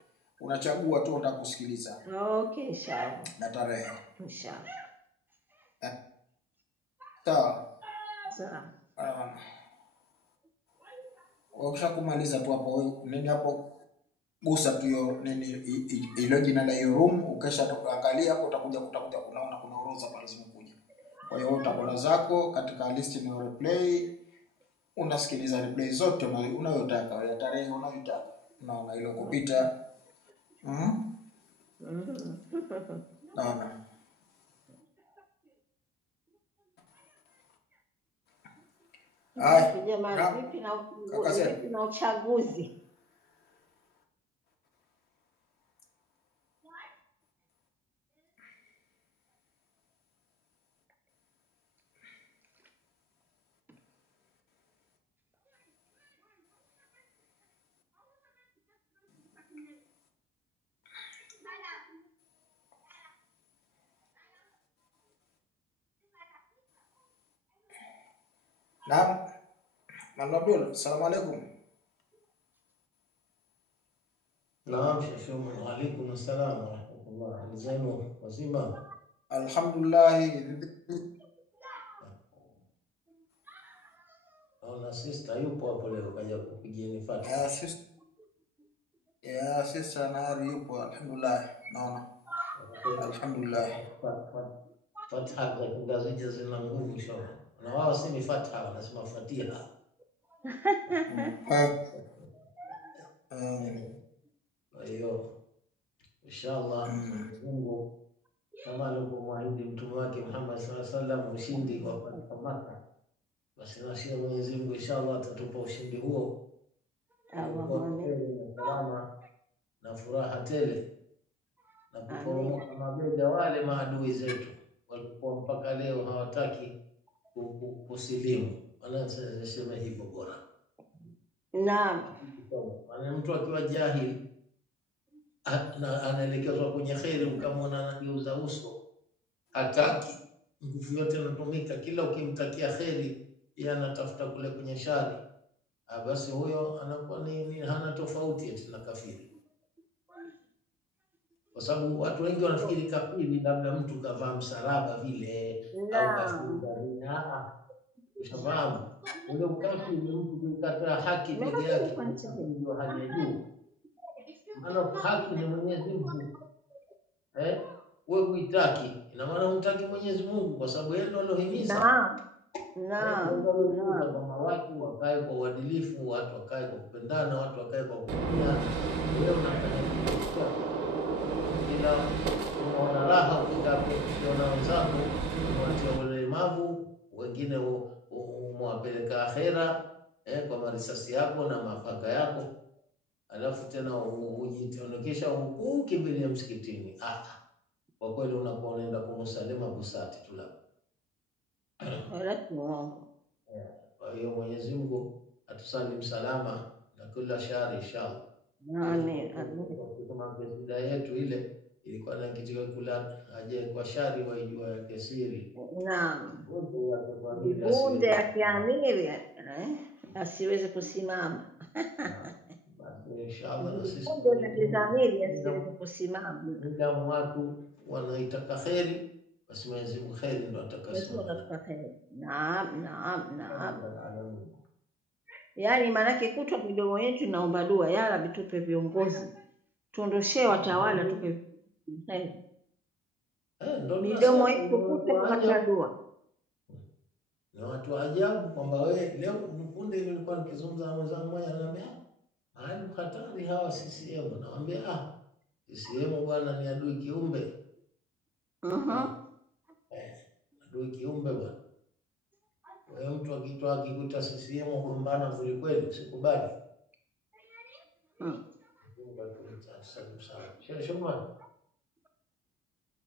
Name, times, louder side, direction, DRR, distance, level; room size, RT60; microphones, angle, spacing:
voice 1, 0.4-2.0 3.4-4.0 5.8-5.9 7.3-7.6 9.0-9.6 11.5-13.6 14.4-20.7 21.3-24.0 25.0-28.2 28.6-29.7 30.6-31.0 33.3-33.7 39.4-39.7 40.1-40.4 41.1-41.5 48.4-48.5 52.0-52.2 60.9-61.2 67.7-68.0 68.9-69.1 69.9-71.4 79.3-81.0 87.2-87.7 89.2-92.0 93.0-93.8 101.1-101.7 103.3-103.8 106.9-107.3 137.1-137.4, left 5 dB, 70° left, 4 dB, 0.6 m, -29 dB
voice 2, 2.0-3.3 3.8-4.9 7.0-7.1 7.9-8.7 10.9-11.1 21.2-21.9 29.2-29.4 31.8-33.0 39.4-42.7 46.7-46.9 59.5-59.7 61.4-62.0 68.8-68.9 81.6-81.9 83.5-83.7 92.3-93.2 95.0-95.1 100.4-101.3 102.6-102.9 108.5-108.8 111.7-112.2 117.3-118.1 118.6-118.8 122.1-122.6 131.5-132.1 150.1-150.3 152.6-152.7 155.7-156.7 158.3-158.7 159.0-159.3 159.8-159.9 161.3-162.5 162.9-163.3 164.0-164.1 164.5-164.6 164.9-165.2 166.0-166.1 171.6-172.1 172.8-174.1 178.3-178.6 179.6-179.9 202.0-202.9 208.6-209.8 215.6-216.5 217.3-219.8 220.1-221.5 221.7-222.3 223.6-226.6 230.9-233.8 235.3-239.3 239.9-241.4 241.9-242.4 244.0-245.9 255.9-256.0 258.6-259.1 262.7-262.8 267.5-267.8 268.2-268.4 270.4-270.5, right 1 dB, 10° right, 5 dB, 0.3 m, -31 dB
voice 3, 74.7-78.7 82.0-82.1 84.6-87.4 92.8-93.0 93.5-94.5 95.1-99.6 102.2-102.3 102.9-103.0 103.6-103.9 104.7-105.2 106.2-107.8 108.6-112.7 113.6-116.3 117.3-119.0 119.8-120.8 121.9-124.5 124.9-126.7 127.4-128.6 128.8-130.4 132.5-134.1 135.4-138.7 139.5-140.1 140.6-143.1 143.6-145.1 145.9-149.1 151.5-155.6 155.9-157.4 158.2-158.8 159.3-163.4 164.6-166.3 167.3-167.6 168.1-171.8 173.0-178.7 179.1-180.5 181.7-182.0 182.4-185.1 185.4-186.8 187.1-187.8 188.1-189.8 190.3-192.5 193.3-197.4 198.0-200.5 201.8-202.1 203.5-205.0 205.5-206.6 207.0-208.2 208.8-211.4 211.8-215.4 216.5-218.0 218.5-218.6 220.1-220.2 222.0-222.3 222.8-224.9 225.2-225.6 226.6-227.5 227.8-229.0 229.5-231.4 233.5-234.5 240.5-241.2 243.6-245.6 246.7-246.8 247.5-251.9 252.5-255.0 255.7-257.5 258.9-259.1 259.9-260.1 260.7-261.5 262.9-266.5 269.0-271.2, left 3 dB, 85° left, 0 dB, 1.0 m, -33 dB
Gunshot gunfire, 178.1-186.0, right 4 dB, 80° right, 0.6 m, -31 dB
5.3 x 2.5 x 2.3 m, 0.69 s
cardioid pair, 110°, 17 cm